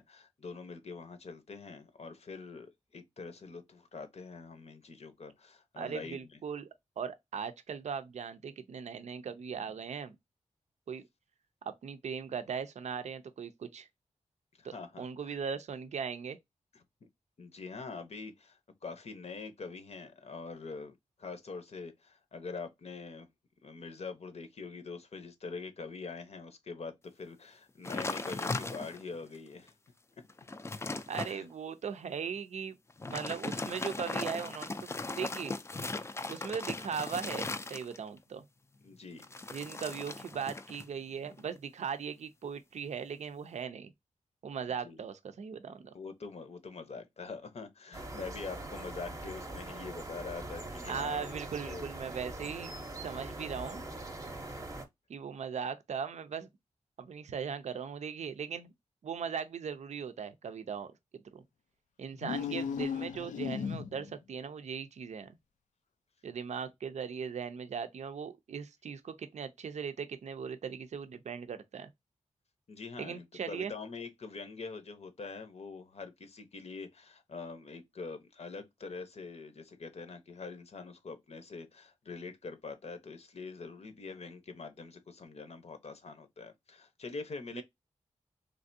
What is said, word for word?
दोनों मिलके वहाँ चलते हैं और फिर एक तरह से लुत्फ़ उठाते हैं हम इन चीज़ों का अ, अरे लाइव में। बिल्कुल। और आजकल तो आप जानते हैं कितने नए नए कवि आ गए हैं। कोई अपनी प्रेम कथाएं सुना रहे हैं तो कोई कुछ। तो हाँ, हाँ। उनको भी जरा सुन के आएंगे। जी हाँ, अभी काफ़ी नए कवि हैं और ख़ास तौर से अगर आपने मिर्ज़ापुर देखी होगी तो उसपे जिस तरह के कवि आए हैं उसके बाद तो फिर नए-नए कवियों की बाढ़ ही आ गई है। अरे वो तो है ही कि मतलब उसमें जो कवि आए उन्होंने तो देखिए उसमें तो दिखावा है, सही बताऊं तो। जी। जिन कवियों की बात की गई है बस दिखा दिया कि पोइट्री है, लेकिन वो है नहीं। वो मजाक जी। था उसका, सही बताऊं तो। वो तो म वो तो मज़ाक था। मैं भी आपको मज़ाक के उसमें ही ये बता रहा था कि हाँ हाँ, बिल्कुल जो बिल्कुल, मैं वैसे ही समझ भी रहा हूँ कि वो मजाक था। मैं बस अपनी सजा कर रहा हूँ, देखिए। लेकिन वो मजाक भी जरूरी होता है कविताओं के थ्रू। इंसान के दिल में जो जहन में उतर सकती है ना, वो यही चीजें हैं जो दिमाग के जरिए जहन में जाती हैं। और वो इस चीज को कितने अच्छे से लेते हैं, कितने बुरे तरीके से, वो डिपेंड करता है। जी हाँ, लेकिन तो चलिए। कविताओं में एक व्यंग्य हो जो होता है वो हर किसी के लिए अम, एक अलग तरह से जैसे कहते हैं ना कि हर इंसान उसको अपने से रिलेट कर पाता है तो इसलिए ज़रूरी भी है व्यंग्य के माध्यम से कुछ समझाना बहुत आसान होता है। चलिए फिर मिलें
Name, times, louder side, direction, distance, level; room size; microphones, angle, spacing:
voice 1, 0.0-6.2 14.6-15.3 17.4-23.3 23.6-29.7 31.3-31.5 38.8-39.2 44.8-45.0 45.9-51.3 51.6-51.9 54.4-54.6 62.2-62.6 72.7-87.6, left 4 dB, 55° left, 0.7 m, -44 dB
voice 2, 5.8-6.7 7.0-10.2 10.9-11.0 11.6-13.9 14.6-16.4 30.9-32.8 33.1-35.5 36.3-38.4 39.5-43.9 44.4-45.9 50.9-52.7 53.0-53.8 55.1-56.5 57.0-58.7 59.0-61.4 62.0-65.4 66.2-71.9 73.0-73.7 87.5-87.6, right 6 dB, 65° right, 0.5 m, -39 dB
sound 1, 27.8-29.2 29.7-29.8 30.2-31.4 32.9-38.2 39.2-40.9 41.2-41.6, left 3 dB, 20° left, 0.3 m, -38 dB
sound 2, 47.9-54.8, right 2 dB, 25° right, 0.7 m, -42 dB
sound 3, 62.1-64.2, left 7 dB, 90° left, 0.4 m, -36 dB
3.3 x 2.5 x 2.5 m
cardioid pair, 60°, 13 cm